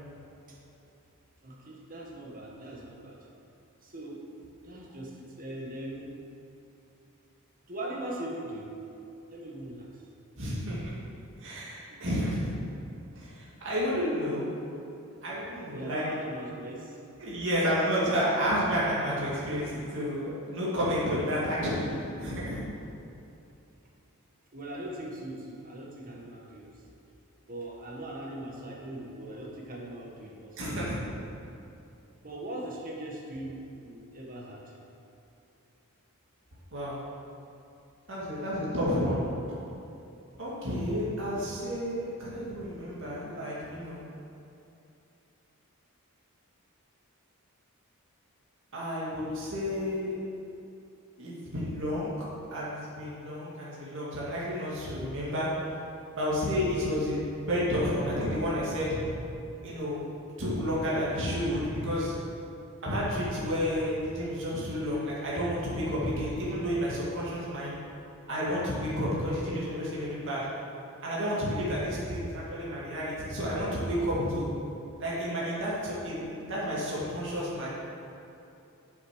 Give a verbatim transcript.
Okay, that's not bad. That's not bad. So that's just it. And then, do animals even dream? Let me even ask. I don't know. I don't know. They are not Like, animals, yes. yes, I'm not. I have had that experience it, so no comment on that actually. Well, I don't think so too. I don't think animal dreams. But I'm not an animal, so I don't know. But I don't think animal dream also. But what's the strangest dream you ever had? Wow, that's a, that's a tough one. Okay, I'll say, can I even remember? Like, you know, I would say it's been long and it's been long and it's been long. So I'm likely not to remember. But I'll say it was a very tough one. I think the one I said, you know, took longer than it should because I've had dreams where the dream is just too long. Like I don't want to wake up again, even though in my subconscious mind I want to wake up because the dream is obviously very bad. And I don't want to believe that this thing is actually my reality. So I want to wake up too. Like in my in that in that my subconscious mind.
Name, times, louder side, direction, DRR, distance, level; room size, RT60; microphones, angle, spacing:
voice 1, 1.4-3.2 3.8-4.2 4.5-6.2 7.7-8.7 9.3-10.0 11.9-12.0 15.7-17.0 24.5-26.7 27.5-30.6 30.9-31.1 32.2-34.8, right 1 dB, 40° right, -2 dB, 1.5 m, -40 dB
voice 2, 10.4-10.9 11.4-12.5 13.1-14.4 15.2-16.0 17.2-21.9 22.2-22.6 30.6-31.0 36.7-37.0 38.1-39.2 40.4-44.0 48.7-50.1 51.2-55.5 56.2-59.0 59.6-60.1 60.4-62.1 62.8-67.8 68.3-70.5 71.0-74.5 75.0-77.7, equal, 60° right, -7 dB, 2.3 m, -31 dB
8.2 x 7.0 x 6.2 m, 2.8 s
head